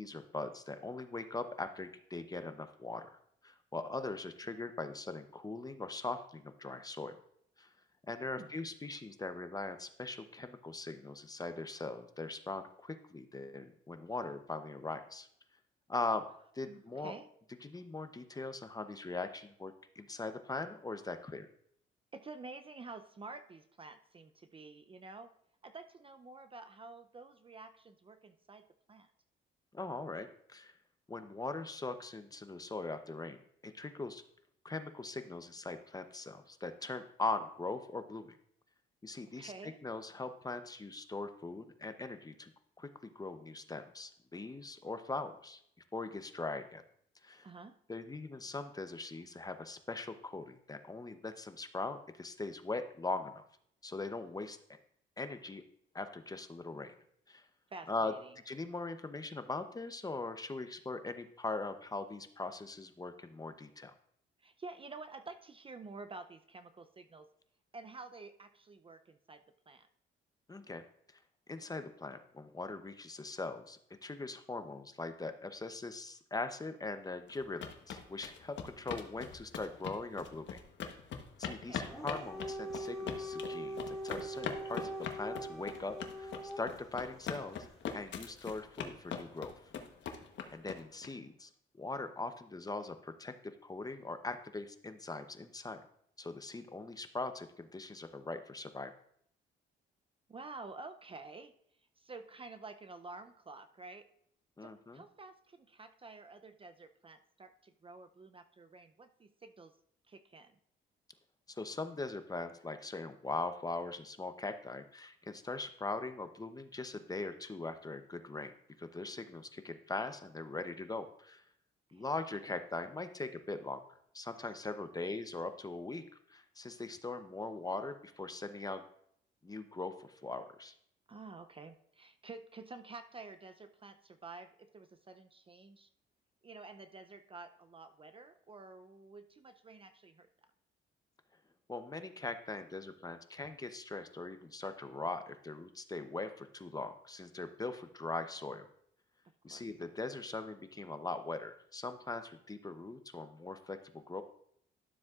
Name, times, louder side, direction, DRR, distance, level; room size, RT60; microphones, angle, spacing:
voice 1, 0.0-7.2 7.6-7.7 8.1-15.3 15.9-16.2 16.5-17.1 17.6-21.5 29.7-30.7 31.1-34.2 34.6-38.4 39.0-42.5 42.8-45.6 45.9-46.8 47.2-47.5 47.9-53.4 53.8-54.6 55.2-55.6 55.9-56.9 57.3-57.4 57.9-58.1 58.4-63.9 70.5-70.8 71.5-80.6 81.4-87.7 87.9-89.5 90.5-91.5 91.8-95.8 96.2-98.9 104.6-105.0 111.5-118.5 118.8-121.4 121.9-123.8 124.1-126.0 126.3-128.8 129.4-130.7 141.7-148.7 149.4-154.2, left 3 dB, 20° left, 9 dB, 0.7 m, -41 dB
voice 2, 8.2-8.5 16.6-17.3 22.1-25.3 25.6-28.6 28.9-29.1 39.4-39.8 47.4-47.7 57.7-58.4 64.4-67.3 67.7-69.4 69.7-69.9 81.4-82.0 100.3-101.5 102.0-104.1 104.6-109.7 110.1-110.6 121.9-122.0 131.1-135.9 136.4-140.3 149.5-149.6, right 3 dB, 25° right, 9 dB, 0.5 m, -50 dB
sound 1, 77.3-91.1, left 7 dB, 65° left, 1.1 m, -42 dB
Dog, 81.7-86.9, equal, ahead, 2.1 m, -42 dB
12.5 x 7.2 x 2.4 m, 0.68 s
cardioid pair, 90°, 20 cm